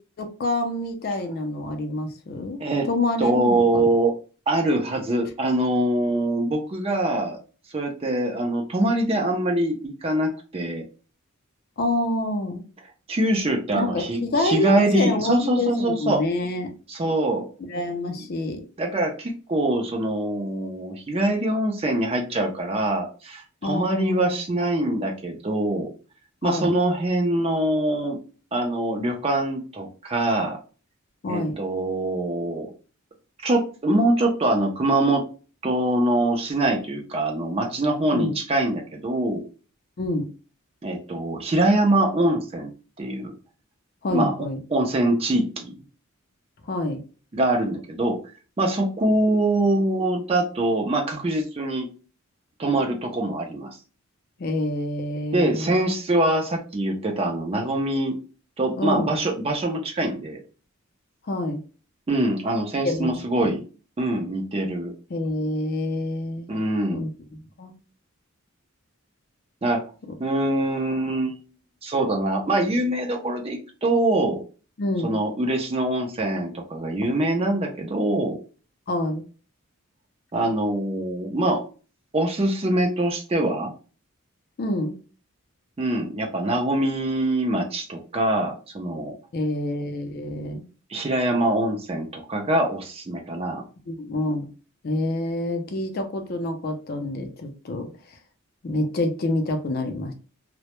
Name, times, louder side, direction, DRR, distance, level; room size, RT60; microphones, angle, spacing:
voice 1, 0.2-2.6 2.9-3.8 11.8-12.6 13.7-16.7 17.7-18.6 23.6-25.0 26.4-26.7 31.2-31.6 38.1-38.3 40.0-40.3 44.0-44.6 46.6-47.0 54.4-55.8 58.8-59.1 61.2-61.6 62.8-63.5 65.1-66.6 66.9-67.7 74.8-75.2 78.9-79.3 84.6-85.0 89.3-90.7 93.9-94.5 94.8-98.2 98.6-100.1, left 2 dB, 45° left, 5 dB, 0.4 m, -27 dB
voice 2, 3.2-4.1 4.5-7.4 7.7-10.8 13.1-16.2 16.9-17.5 18.8-25.9 26.4-28.2 28.5-30.6 31.3-32.7 33.4-35.3 35.6-39.5 40.8-42.7 43.0-43.3 44.1-44.3 44.7-45.7 47.3-48.2 48.6-51.9 52.6-53.7 55.3-58.2 58.6-60.4 62.1-63.6 64.0-64.9 66.5-67.1 69.6-69.8 70.2-71.4 71.8-74.4 75.0-78.4 80.3-81.6 82.1-83.7 85.8-89.1 90.9-93.7, right 1 dB, 25° right, 2 dB, 0.4 m, -24 dB
2.1 x 2.0 x 2.9 m, 0.36 s
head